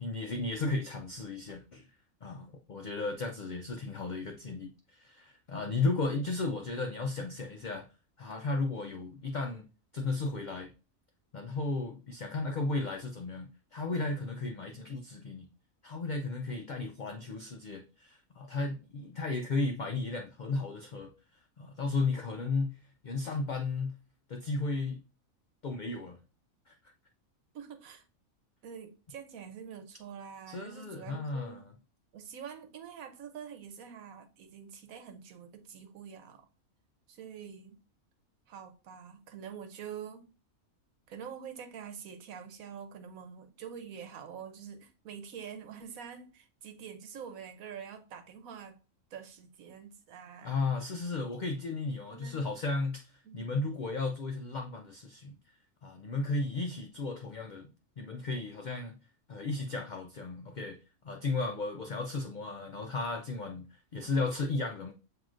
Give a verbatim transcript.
你你你也是可以尝试一下啊，我觉得这样子也是挺好的一个建议啊。你如果就是我觉得你要想想一下啊，他如果有一旦真的是回来，然后你想看那个未来是怎么样，他未来可能可以买一间屋子给你，他未来可能可以带你环球世界啊，他他也可以买你一辆很好的车啊，到时候你可能连上班的机会都没有了。呃，这样讲也是没有错啦，就是主是要是啊，我希望，因为他这个也是他已经期待很久的一个机会啊，所以好吧，可能我就可能我会再跟他协调一下哦，可能我们就会约好哦，就是每天晚上几点，就是我们两个人要打电话的时间这样子啊。啊，是是是，我可以建议你哦，就是好像你们如果要做一些浪漫的事情啊，你们可以一起做同样的，你们可以好像呃一起讲好讲，OK 啊，今晚我我想要吃什么啊，然后他今晚也是要吃一样的，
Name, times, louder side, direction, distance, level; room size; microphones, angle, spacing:
voice 1, 0.0-1.9 2.2-7.9 8.2-9.7 9.9-10.7 11.3-15.5 15.8-24.0 24.3-25.0 25.6-26.2 26.7-26.8 30.5-31.6 50.4-55.3 55.8-58.9 59.3-60.8 61.0-64.9, left 3 dB, 85° left, 0.4 m, -34 dB
voice 2, 27.5-28.0 28.6-31.6 32.1-36.5 37.1-37.8 38.5-40.3 41.1-48.8 49.1-50.5 52.1-52.5 53.2-53.5, right 7 dB, 90° right, 1.2 m, -46 dB
7.4 x 2.8 x 2.5 m
omnidirectional pair, 1.4 m